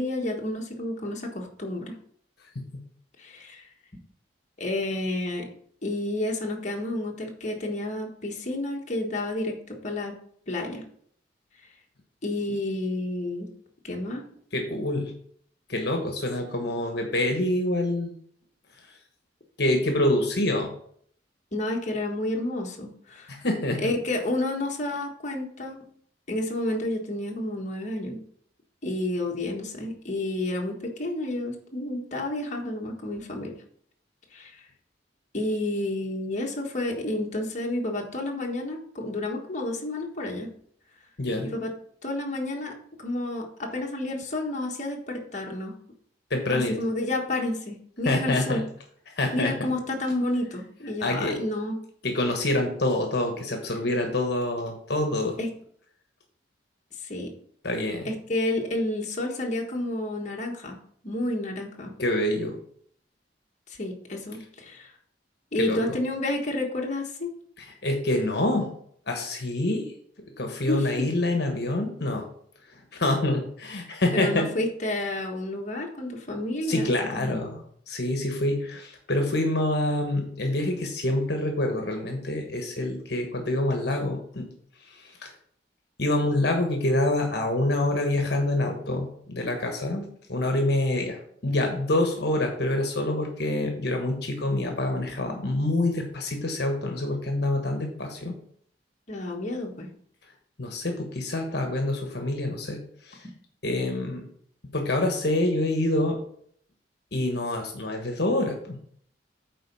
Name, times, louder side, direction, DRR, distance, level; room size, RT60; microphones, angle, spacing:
voice 1, 0.0-2.0 3.2-3.7 4.6-5.5 5.8-10.1 10.5-10.8 12.2-13.5 13.8-14.2 21.5-23.4 23.8-25.8 26.3-28.2 28.8-33.6 34.3-34.7 35.3-40.5 41.4-41.7 42.0-45.8 46.5-48.6 49.3-51.8 53.9-54.0 55.4-55.5 57.0-57.3 58.0-60.8 61.0-62.0 63.7-64.9 65.5-67.3 70.7-71.1 74.1-77.4 99.1-99.9, left 1 dB, 40° left, 0 dB, 1.4 m, -30 dB
voice 2, 14.5-15.1 15.7-18.1 19.6-20.7 23.3-23.8 41.2-41.5 46.3-46.8 48.0-48.6 49.2-49.5 51.0-51.4 52.0-55.4 57.6-58.1 62.0-62.6 65.6-65.8 67.8-68.7 69.1-69.9 70.4-72.2 72.9-74.5 76.7-77.6 77.9-84.5 84.9-85.3 86.0-98.3 100.6-103.3 103.6-104.3 104.7-106.2 107.1-108.8, left 1 dB, 60° left, 3 dB, 1.3 m, -26 dB
9.0 x 4.0 x 5.4 m, 0.62 s
head